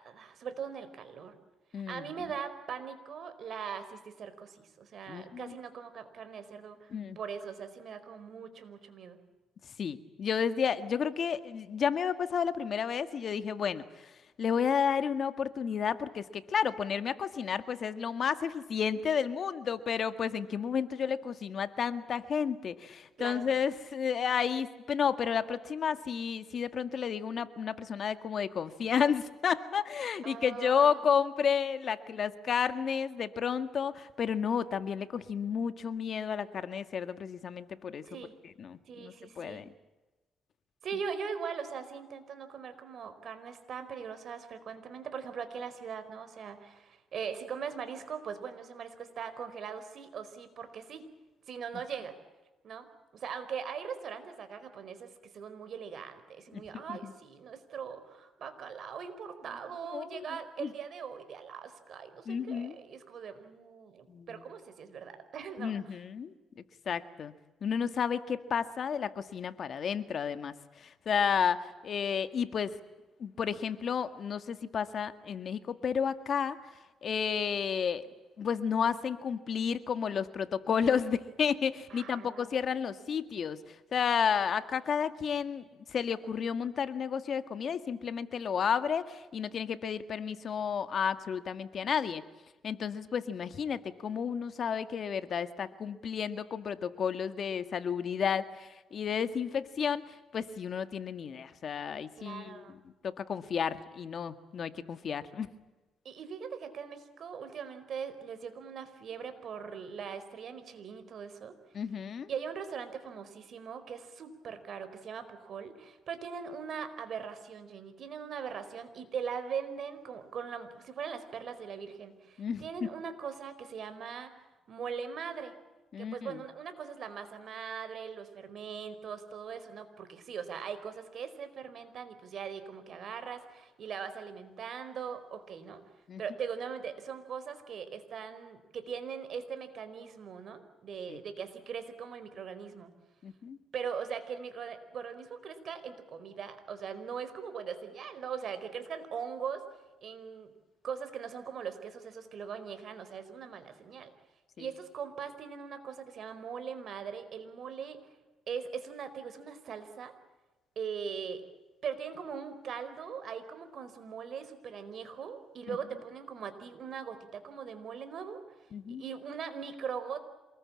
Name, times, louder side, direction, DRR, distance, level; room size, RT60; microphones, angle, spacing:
voice 1, 0.0-1.3 1.9-6.9 7.2-9.2 23.2-23.5 30.2-31.0 38.0-38.3 38.9-39.6 40.8-51.0 51.5-52.1 52.6-52.9 53.1-66.0 81.9-83.2 102.2-102.7 106.0-111.5 112.3-124.3 124.7-125.5 126.0-135.8 136.2-142.9 143.7-149.6 150.0-150.5 150.8-154.1 154.6-158.0 158.5-160.1 160.8-161.4 161.8-168.4 168.9-170.3, right 6 dB, 60° right, 10 dB, 4.6 m, -41 dB
voice 2, 1.7-2.0 5.1-5.5 6.9-7.2 9.8-14.1 14.4-38.0 38.4-39.7 56.5-57.1 59.9-60.3 60.6-60.7 62.3-62.8 64.1-64.4 65.6-67.3 67.6-72.8 73.2-76.6 77.0-78.1 78.4-83.6 83.9-92.2 92.6-105.5 111.7-112.3 122.4-122.9 125.9-126.4 136.1-136.2 141.1-141.2 143.2-143.6 154.6-154.7 168.7-169.0, left 7 dB, 55° left, 11 dB, 1.8 m, -32 dB
27.5 x 20.5 x 8.8 m, 1.1 s
cardioid pair, 90°, 0 cm